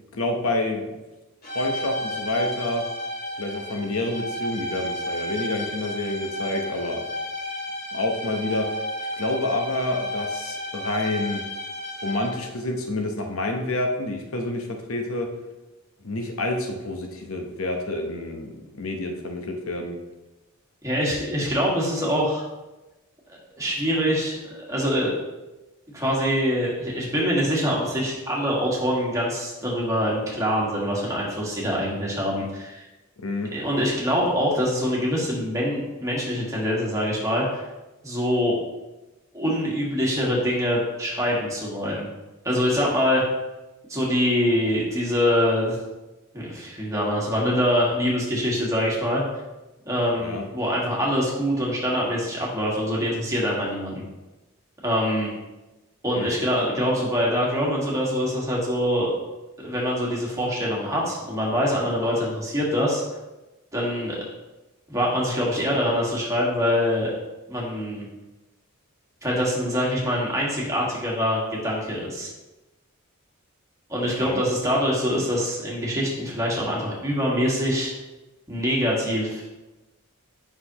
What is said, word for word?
Ich glaube, bei Freundschaften und so weiter, vielleicht auch familiäre Beziehungen, die werden zwar ja weniger in Kinderserien gezeigt, aber auch mal wieder. Ich glaube aber, dass rein romantisch gesehen, zumindest nach meinen Werten, die ich persönlich vertrete, nicht allzu positive Werte in Medien vermittelt werden. Ja, ich, ich glaube, es ist auch schwierig, also quasi, ich bin mir nicht sicher, ob sich alle Autoren ganz darüber im Klaren sind, was für einen Einfluss sie da eigentlich haben. Mhm. Und ich glaube auch, dass es so eine gewisse men menschliche Tendenz ist, sage ich mal, so unüblichere Dinge schreiben zu wollen. Also ich sag mal, so die, diese, wie sagen wir das, Vanilla-Liebesgeschichte, sage ich mal, ähm, ja. wo einfach alles gut und standardmäßig abläuft und so, die interessiert einfach niemanden. Ähm, und ich glaube, glaub, so bei Dark Romance oder so ist das halt so, wenn man so diese Vorstellung hat und man weiß, andere Leute interessiert das, dann wagt man sich, glaube ich, eher daran, das zu schreiben, weil man, weil das, sage ich mal, ein einzigartigerer Gedanke ist. Und ich glaube, dass es dadurch so ist, dass in Geschichten vielleicht auch einfach übermäßig negativ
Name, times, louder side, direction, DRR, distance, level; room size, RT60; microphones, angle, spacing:
voice 1, 0.1-0.9 1.5-2.9 3.4-7.1 7.9-8.7 9.2-11.4 12.0-15.3 16.0-20.0 33.2-33.5 50.2-50.4 56.2-56.3 74.2-74.4, left 2 dB, 75° left, 3 dB, 0.9 m, -28 dB
sound 1, 1.4-12.5, left 1 dB, 45° left, 2.4 m, -32 dB
voice 2, 20.8-22.4 23.6-25.1 25.9-32.8 33.5-37.6 38.0-38.6 39.3-42.1 42.4-43.2 43.9-45.8 46.3-49.2 49.8-54.0 54.8-55.3 56.0-59.1 59.6-63.0 63.7-64.1 64.9-67.1 67.5-68.0 69.2-72.3 73.9-77.9 78.5-79.5, equal, 15° right, -5 dB, 1.7 m, -24 dB
8.2 x 5.8 x 2.9 m, 1.1 s
head